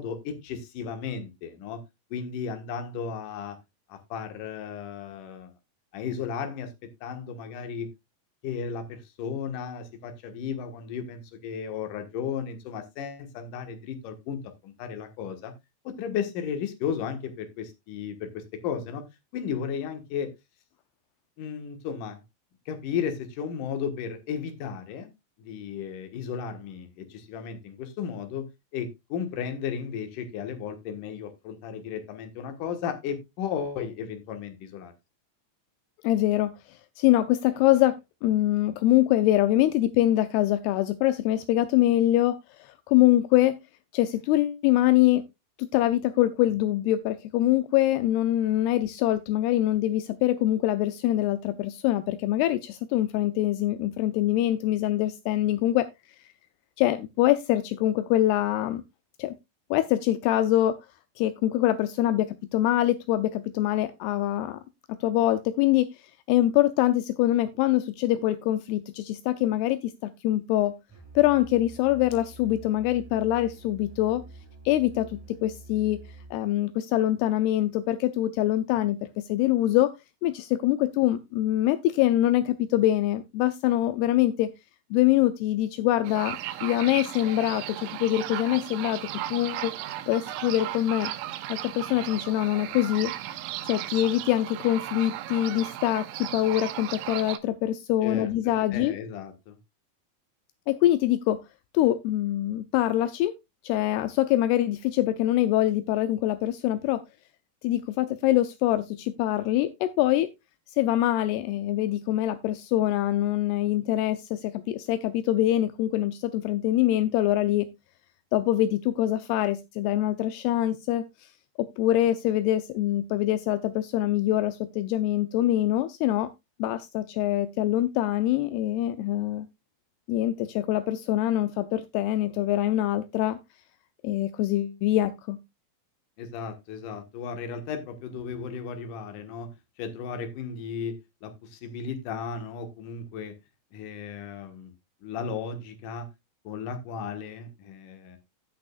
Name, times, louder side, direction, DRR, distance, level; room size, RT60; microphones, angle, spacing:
voice 1, 0.0-1.8 2.1-3.6 3.9-5.5 5.9-6.7 7.0-7.9 8.4-15.5 15.8-19.0 19.3-20.3 21.4-22.2 22.7-25.1 25.4-28.5 28.7-34.9 98.0-98.3 98.7-99.5 136.2-139.5 139.8-140.9 141.2-143.3 143.7-144.7 145.0-146.1 146.4-148.2, left 7 dB, 60° left, 6 dB, 2.5 m, -34 dB
voice 2, 36.0-38.0 38.2-43.6 43.9-45.2 45.6-55.9 56.2-56.3 56.8-58.8 59.2-59.4 59.7-60.8 61.2-64.6 64.9-70.7 71.2-74.2 74.7-76.0 76.3-79.9 80.2-84.5 84.9-89.7 90.1-91.1 91.5-93.1 93.6-98.9 100.7-101.4 101.7-103.3 103.6-107.0 107.6-110.3 110.7-117.7 118.3-121.3 121.6-126.3 126.6-129.5 130.1-133.4 134.0-135.4, left 14 dB, 85° left, 11 dB, 2.3 m, -24 dB
Musical instrument, 70.9-76.4, right 3 dB, 5° right, 2.8 m, -47 dB
sound 1, 86.0-97.4, right 13 dB, 90° right, 3.2 m, -36 dB
16.5 x 6.3 x 2.4 m, 0.22 s
omnidirectional pair, 5.2 m